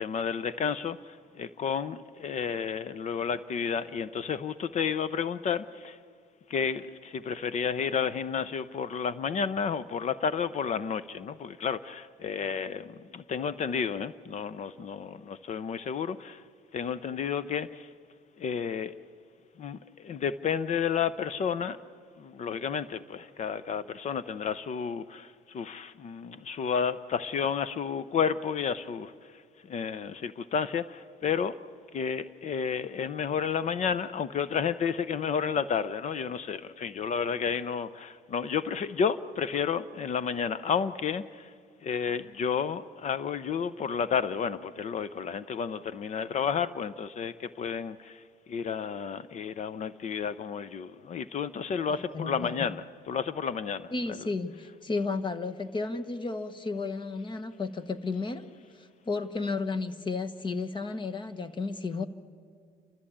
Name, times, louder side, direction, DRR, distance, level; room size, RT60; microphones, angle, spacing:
voice 1, 0.0-6.0 6.5-16.4 16.7-17.9 18.4-18.9 19.6-21.8 22.2-29.1 29.6-31.6 31.9-41.5 41.8-48.2 48.5-54.3, left 6 dB, 45° left, 15 dB, 0.7 m, -31 dB
voice 2, 51.9-52.7 53.9-58.4 59.0-62.1, left 3 dB, 30° left, 12 dB, 1.3 m, -33 dB
29.0 x 14.0 x 8.7 m, 2.2 s
cardioid pair, 110°, 17 cm